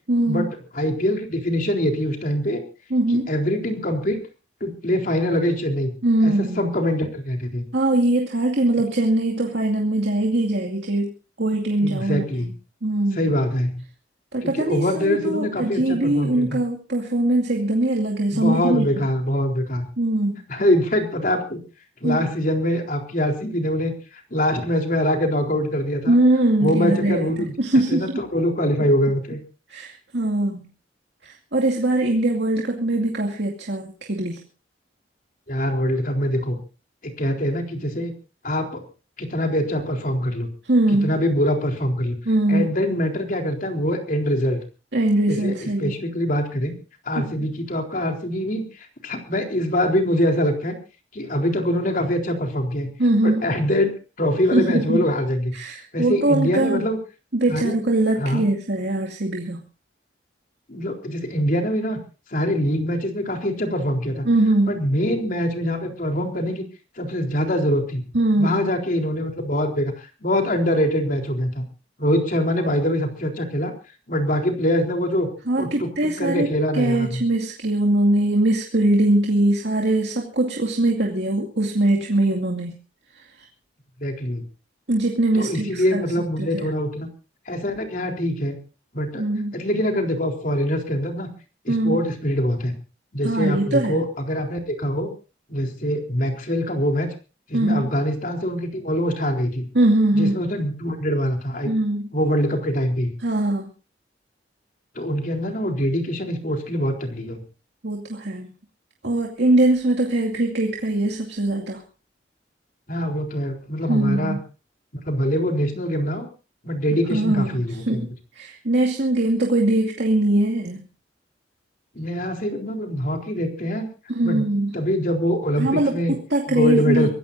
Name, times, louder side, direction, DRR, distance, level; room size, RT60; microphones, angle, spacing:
voice 1, 0.1-0.5 2.9-3.3 6.0-6.8 7.7-11.1 11.4-12.2 12.8-13.3 14.3-19.1 20.0-20.4 22.0-22.2 26.1-27.3 27.6-28.2 29.7-30.7 31.2-34.4 40.7-41.1 42.3-42.7 44.9-46.0 47.2-47.5 53.0-53.5 54.5-55.0 55.5-56.8 57.3-59.6 64.2-64.8 68.1-68.6 75.5-76.5 76.7-82.8 83.2-83.3 84.9-86.0 86.4-86.7 89.1-89.5 91.7-92.0 93.2-94.0 97.5-97.9 99.7-100.4 101.6-102.1 103.2-103.7 107.8-108.5 109.0-111.8 113.9-114.4 117.1-117.6 117.9-118.1 118.3-120.8 124.1-124.7 125.6-127.1, right 1 dB, 70° right, 0 dB, 2.4 m, -21 dB
voice 2, 0.7-2.6 3.3-4.2 4.6-5.9 6.2-7.6 11.8-12.5 13.1-13.8 14.4-16.6 18.3-19.9 20.5-21.6 22.0-26.2 26.6-29.4 35.5-36.6 37.0-38.1 38.4-38.8 39.2-40.5 41.0-42.2 42.5-44.6 45.3-46.7 47.0-50.8 51.1-52.9 53.2-55.5 55.9-57.0 57.5-57.8 58.2-58.4 60.7-62.0 62.3-64.3 64.7-66.6 67.0-68.0 68.3-71.6 72.0-73.7 74.1-75.3 75.6-77.2 84.0-84.4 85.3-87.1 87.5-88.6 88.9-89.2 89.5-91.3 91.6-92.7 93.1-95.1 95.5-97.1 97.5-99.7 100.2-101.7 102.1-103.1 104.9-107.4 112.9-114.4 114.9-116.3 116.6-118.1 121.9-123.9 124.2-124.5 124.7-126.1 126.5-127.1, equal, 50° left, 3 dB, 4.0 m, -24 dB
25.0 x 16.5 x 2.7 m, 0.34 s
head